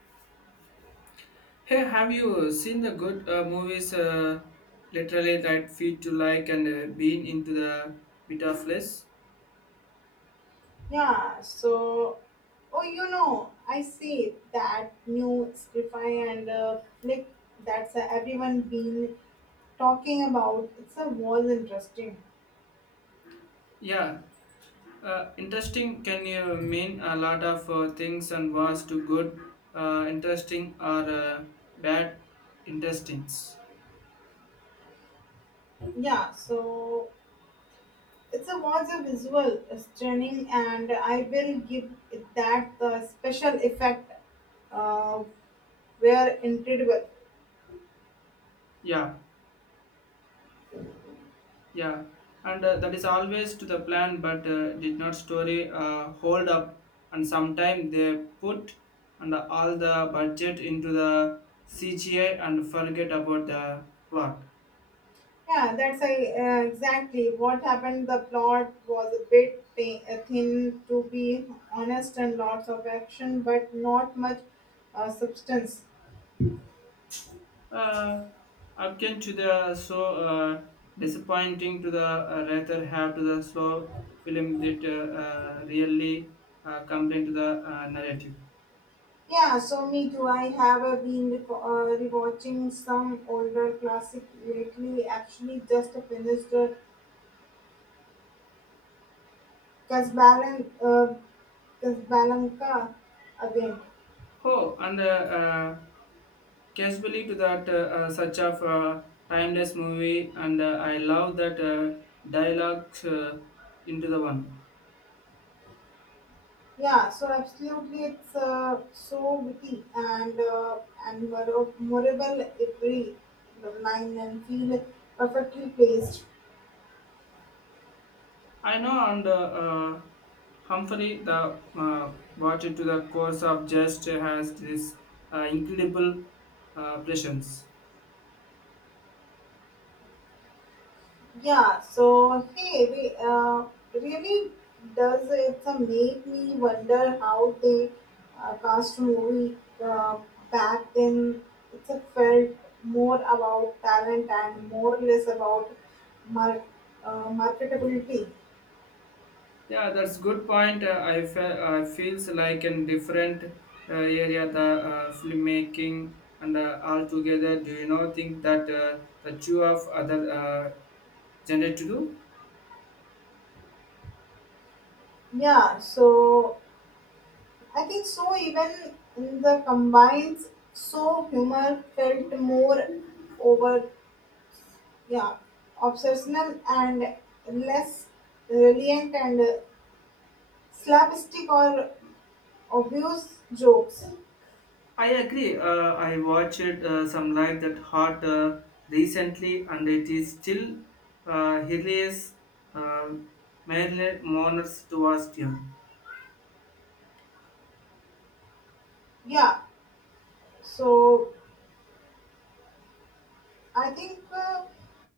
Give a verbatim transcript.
Hey, have you seen the good uh, movies uh, literally that feed to like and uh, been into the bit of less? Yeah, so, oh, you know, I see that new Skrify and uh, Flick that's uh, everyone been talking about. It's a was interesting. Yeah, uh, interesting can uh, mean a lot of uh, things and was to good, uh, interesting or uh, bad intestines. Yeah, so it's a was a visual stunning, and I will give it that the special effect uh, were incredible. Yeah, yeah, and uh, that is always to the plan, but uh, did not story uh, hold up, and sometimes they put and all the budget into the C G I and forget about the plot. Yeah, that's a, uh, exactly what happened. The plot was a bit thi- uh, thin, to be honest, and lots of action, but not much uh, substance. Uh, Again to the so uh, disappointing to the uh, rather have to the slow film that uh, uh, really uh, complain to the uh, narrative. Yeah, so me too. I have uh, been re- uh, rewatching some older classic lately. Actually, just finished uh, Casablanca, uh, Casablanca again. Oh, and uh, uh, casually to that uh, uh, such of uh, timeless movie, and uh, I love that uh, dialogues uh, into the one. Yeah, so absolutely, it's uh, so witty and uh, and memor- memorable every line and feel perfectly placed. I know, and uh, uh, Humphrey the uh, watch into the course of just has this uh, incredible uh, presence. Yeah, so hey, we, uh, really does it uh, make me wonder how they uh, cast a movie uh, back then. It's a felt more about talent and more or less about mar- uh, marketability. Yeah, that's good point. Uh, I fe- uh, feels like in different uh, area the uh, filmmaking and uh, all together. Do you know think that uh, the two of other uh, generate to do? Yeah, so I think so. Even in the combines, so humor felt more over, yeah, obsessional and less brilliant and uh, slapstick or obvious jokes. I agree. Uh, I watched uh, some like that hot uh, recently, and it is still uh, hilarious. Uh, Marilyn Monroe's towards you. Yeah, so I think uh,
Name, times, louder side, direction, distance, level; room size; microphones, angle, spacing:
voice 1, 1.7-4.4 4.9-7.9 8.3-9.0 23.3-23.4 23.8-24.3 24.9-31.5 31.8-32.2 32.7-33.5 48.8-49.2 51.7-52.1 52.4-56.8 57.1-58.7 59.2-61.4 61.7-63.8 64.1-64.4 77.7-78.3 78.8-80.7 81.0-83.9 84.3-86.3 86.6-88.4 104.4-105.8 106.8-109.0 109.3-113.4 113.9-114.5 128.6-130.0 130.7-134.9 135.3-136.3 136.8-137.6 159.7-163.6 163.9-166.1 166.4-170.7 171.5-172.4 172.7-172.8 182.2-182.3 182.9-183.0 183.3-183.4 195.0-198.6 198.9-200.8 201.3-202.3 202.7-203.2 203.7-205.6 206.1-206.3, left 2 dB, 80° left, 0.6 m, -27 dB
voice 2, 10.9-12.1 12.7-14.3 14.5-15.4 15.9-16.7 17.0-17.2 17.7-19.1 19.8-20.6 21.0-22.1 35.8-37.0 38.5-41.8 42.4-43.9 44.7-45.2 46.0-47.0 50.7-50.9 65.5-69.5 69.8-71.4 71.7-74.3 74.9-75.1 75.5-75.6 76.4-76.5 77.1-77.2 84.5-84.7 85.4-85.5 89.3-94.0 94.4-95.8 96.1-96.7 99.9-101.1 101.8-102.9 103.4-103.8 116.8-118.8 119.1-122.4 122.8-123.1 123.7-124.8 125.2-126.2 141.4-143.6 143.9-144.5 144.8-147.9 148.4-149.5 149.8-150.2 150.5-151.3 151.9-152.5 152.8-155.6 156.3-156.6 157.0-158.2 175.3-176.5 177.7-178.9 179.2-180.3 180.8-182.9 183.4-183.8 185.1-185.3 185.8-187.1 187.5-187.9 188.5-189.6 190.9-191.9 192.7-193.2 193.6-194.1 209.3-209.6 210.6-211.3 213.7-214.6, right 1 dB, 10° right, 1.2 m, -24 dB
2.6 x 2.1 x 2.8 m
head